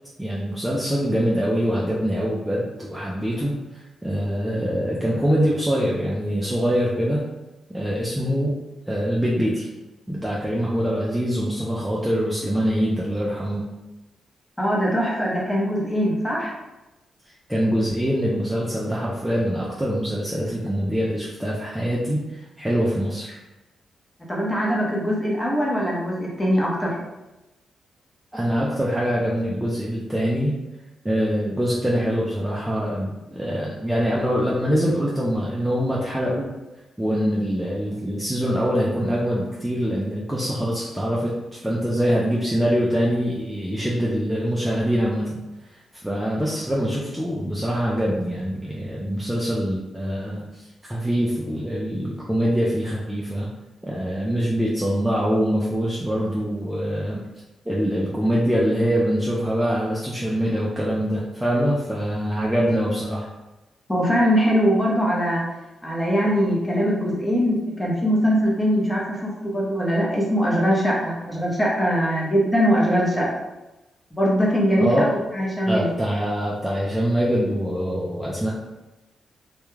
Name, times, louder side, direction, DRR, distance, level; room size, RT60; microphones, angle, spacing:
voice 1, 0.2-7.2 7.7-8.5 8.9-9.7 10.1-13.6 17.5-23.4 28.3-30.5 31.0-36.5 37.0-45.4 46.0-53.5 53.8-57.2 57.7-63.3 74.8-75.2 75.6-78.5, equal, 10° right, -5 dB, 0.5 m, -24 dB
voice 2, 14.6-16.5 24.3-27.0 63.9-65.5 65.8-73.3 74.1-75.1 75.3-75.9, equal, 15° left, -3 dB, 0.8 m, -22 dB
2.3 x 2.2 x 3.1 m, 1.0 s
cardioid pair, 80°, 0 cm